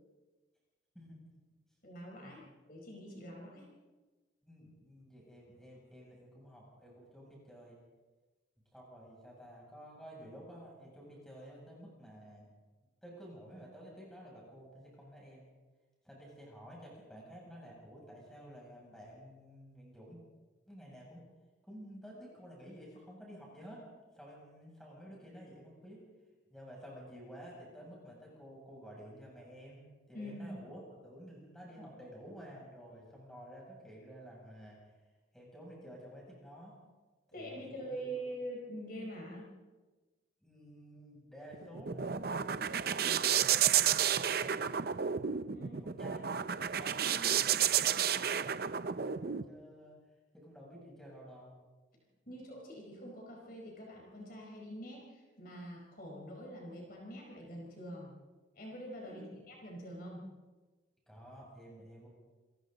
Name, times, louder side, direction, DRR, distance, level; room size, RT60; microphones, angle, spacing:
voice 1, 1.8-2.4 2.7-3.7 30.1-30.5 37.3-39.5 45.5-45.9 47.2-47.4 52.3-58.2 58.5-60.3, right 1 dB, 45° left, -1 dB, 4.8 m, -45 dB
voice 2, 4.4-7.8 8.7-12.4 13.0-15.5 16.0-20.2 20.7-21.2 21.7-23.8 24.2-26.0 26.5-34.8 35.3-36.8 37.3-38.2 40.4-43.3 43.8-44.7 45.4-50.0 50.3-51.5 52.3-52.4 59.0-59.3 61.1-62.1, equal, ahead, -4 dB, 7.8 m, -52 dB
sound 1, 41.5-49.4, right 9 dB, 50° right, 0.6 m, -31 dB
27.5 x 22.5 x 4.1 m, 1.2 s
head